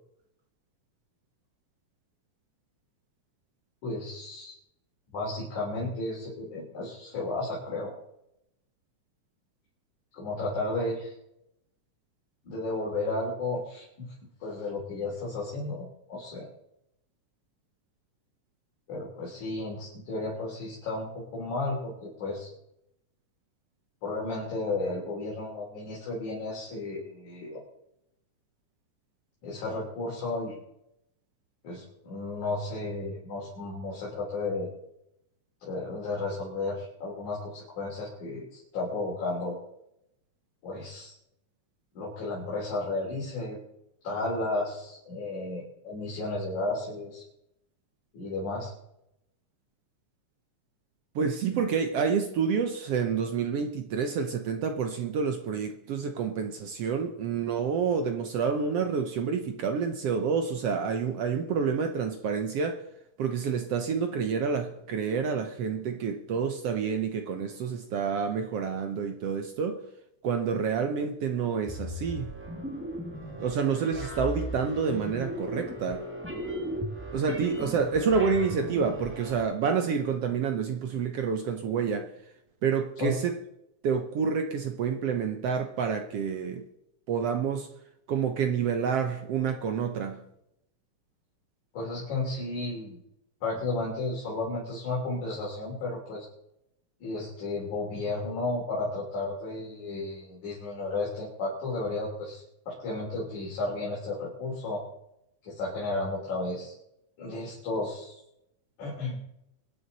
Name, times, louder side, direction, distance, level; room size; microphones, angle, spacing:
voice 1, 3.8-4.5 5.1-7.9 10.1-11.1 12.4-14.1 14.4-16.5 18.9-22.5 24.0-27.6 29.4-30.6 31.6-34.7 35.6-39.6 40.6-41.1 42.0-43.6 44.0-47.2 48.1-48.7 83.0-83.2 91.7-93.0 93.4-96.3 97.0-104.8 105.4-106.7 107.2-108.2 108.8-109.2, left 2 dB, 70° left, 4.8 m, -33 dB
voice 2, 51.1-62.8 63.2-69.8 70.2-72.3 73.4-76.1 77.1-82.1 82.6-83.4 83.8-86.7 87.1-87.7 88.1-90.2, right 6 dB, 65° right, 1.6 m, -28 dB
sound 1, 71.7-79.4, equal, 5° right, 0.9 m, -37 dB
23.5 x 9.6 x 4.1 m
omnidirectional pair, 3.6 m